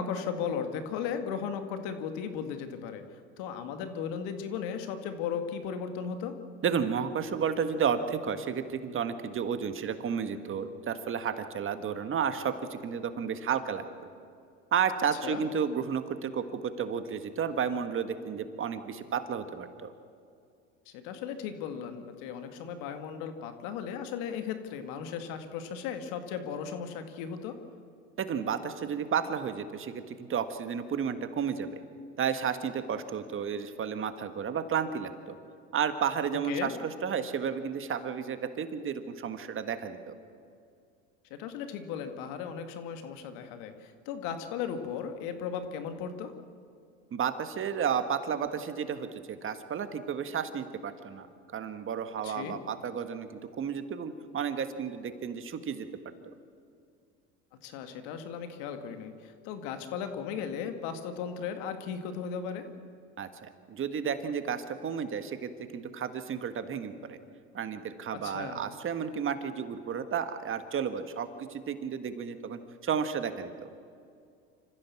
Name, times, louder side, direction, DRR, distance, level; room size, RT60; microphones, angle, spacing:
voice 1, 0.0-6.4 15.2-15.4 20.9-27.6 36.5-36.7 41.3-46.3 52.2-52.6 57.6-62.7 68.2-68.6, left 7 dB, 70° left, 7 dB, 2.3 m, -36 dB
voice 2, 6.6-13.8 14.7-19.9 28.2-31.8 32.2-35.4 35.7-36.7 37.0-40.1 47.1-51.3 51.5-56.0 63.2-67.2 67.5-73.7, right 7 dB, 35° right, 9 dB, 1.7 m, -32 dB
27.0 x 15.0 x 7.2 m, 2.4 s
supercardioid pair, 95°, 35 cm